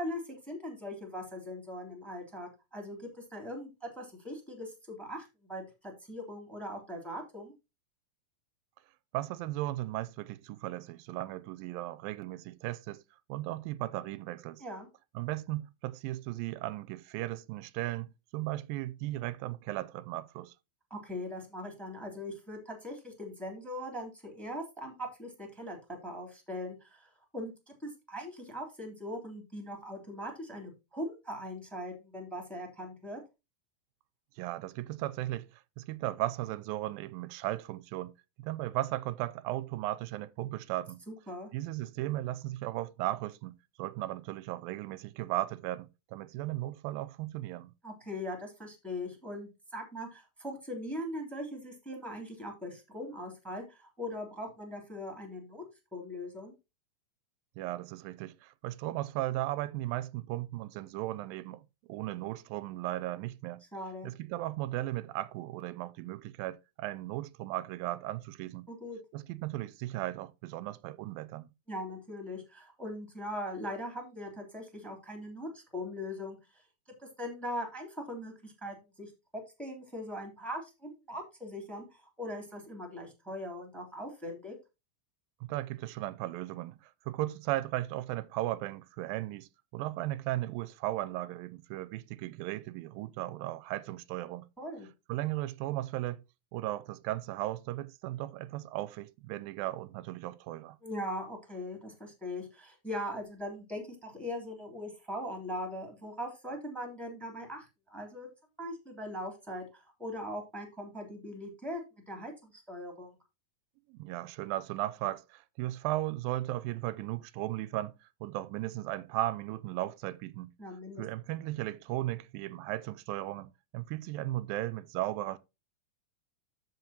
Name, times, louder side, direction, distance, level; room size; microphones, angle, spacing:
voice 1, 0.0-7.5 14.6-14.9 20.9-33.2 41.1-41.5 47.8-55.6 55.9-56.5 63.7-64.1 68.7-69.0 71.7-76.6 77.0-84.5 94.6-94.9 100.8-108.3 108.6-111.8 112.1-113.2 120.6-121.0, left 1 dB, ahead, 2.8 m, -40 dB
voice 2, 9.1-13.0 13.3-14.6 15.2-20.5 34.4-41.0 41.5-47.7 57.6-61.6 61.9-63.6 64.0-68.7 69.1-71.5 85.4-94.5 95.1-96.2 96.5-100.8 113.9-120.5 121.0-125.4, right 16 dB, 90° right, 2.3 m, -36 dB
13.5 x 5.3 x 2.9 m
omnidirectional pair, 4.0 m